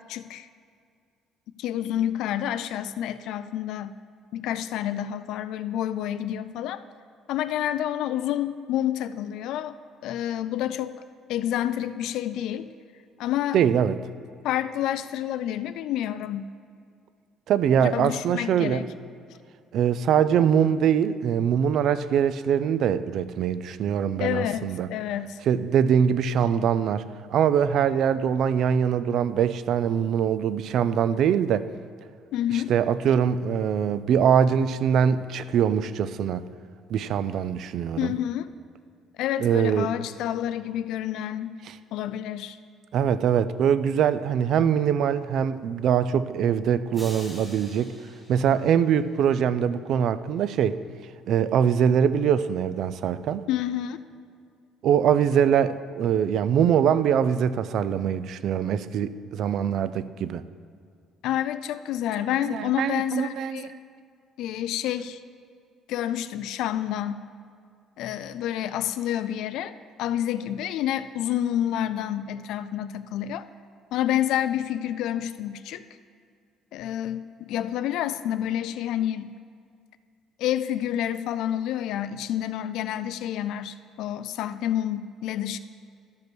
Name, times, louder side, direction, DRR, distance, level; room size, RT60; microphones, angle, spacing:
voice 1, 0.1-0.5 1.6-3.9 4.3-6.8 7.3-9.7 10.0-11.0 11.3-12.7 13.2-13.6 14.4-16.5 17.8-18.9 24.2-25.4 32.3-32.7 38.0-38.5 39.2-41.6 41.9-42.6 53.5-54.0 61.2-63.7 64.4-65.2 65.9-67.2 68.0-69.7 70.0-73.5 73.9-75.8 76.7-79.3 80.4-85.6, left 11 dB, 65° left, 13 dB, 0.3 m, -29 dB
voice 2, 13.5-13.9 17.5-18.8 19.7-24.9 25.5-27.0 27.3-31.7 32.5-36.4 36.9-38.1 39.4-39.9 42.9-47.9 48.3-50.8 51.3-53.5 54.8-60.4 62.5-63.7, right 8 dB, 50° right, 14 dB, 0.3 m, -23 dB
sound 1, 46.9-49.3, equal, 10° right, 2.2 m, -46 dB
12.0 x 5.3 x 6.1 m, 2.3 s
cardioid pair, 180°, 0 cm